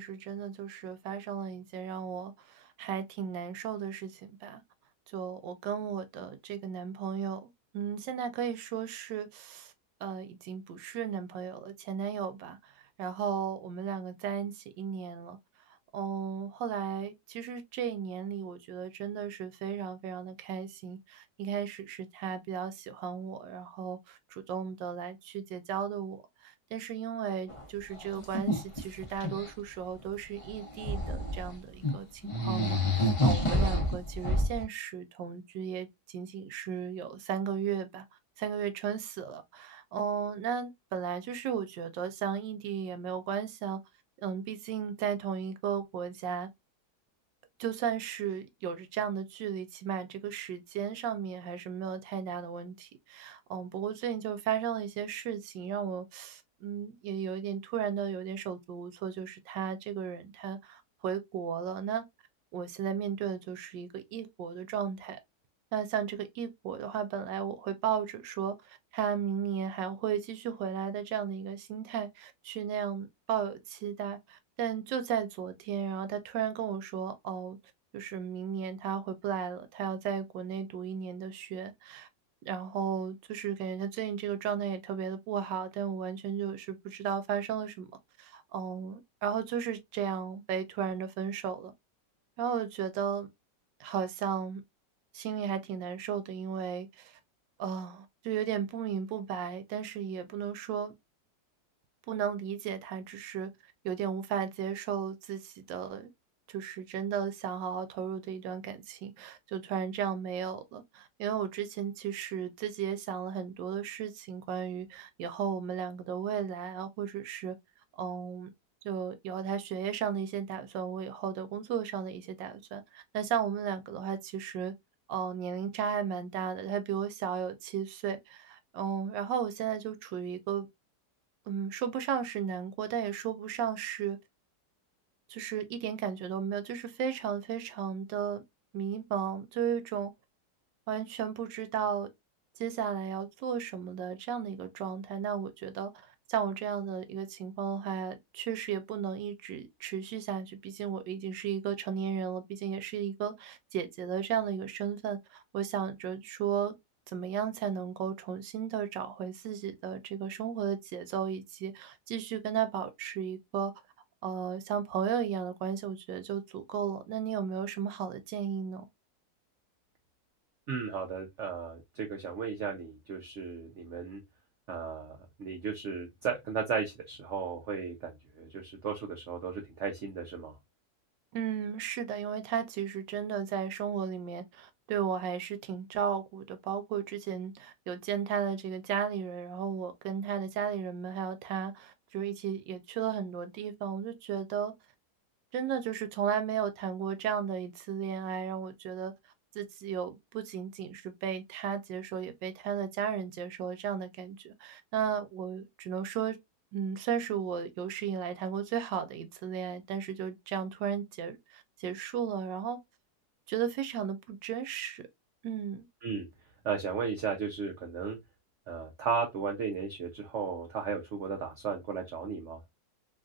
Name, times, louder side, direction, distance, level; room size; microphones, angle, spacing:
voice 1, 0.0-4.6 5.1-9.7 10.0-12.7 13.0-15.4 15.9-38.0 38.4-43.8 44.2-46.5 47.6-62.1 62.5-65.2 65.7-77.6 77.9-82.1 82.5-87.9 88.2-91.7 92.4-93.3 93.8-94.6 95.1-97.2 97.6-100.9 102.1-103.5 103.8-106.1 106.5-117.6 118.0-118.5 118.8-124.7 125.1-130.7 131.5-134.2 135.3-138.4 138.7-140.1 140.9-142.1 142.6-156.8 157.1-163.7 164.2-168.9 181.3-194.7 195.5-199.1 199.5-206.4 206.7-212.8 213.5-215.0 215.4-215.9, right 8 dB, 80° right, 1.3 m, -35 dB
sound 1, 27.5-27.6 27.9-29.5 30.4-31.5 31.8-32.0 32.2-34.6, left 1 dB, 35° left, 0.5 m, -28 dB
voice 2, 170.7-174.2 174.7-180.5 216.0-216.3 216.6-218.2 218.7-222.6, right 6 dB, 65° right, 0.7 m, -35 dB
3.2 x 2.3 x 2.5 m
omnidirectional pair, 1.9 m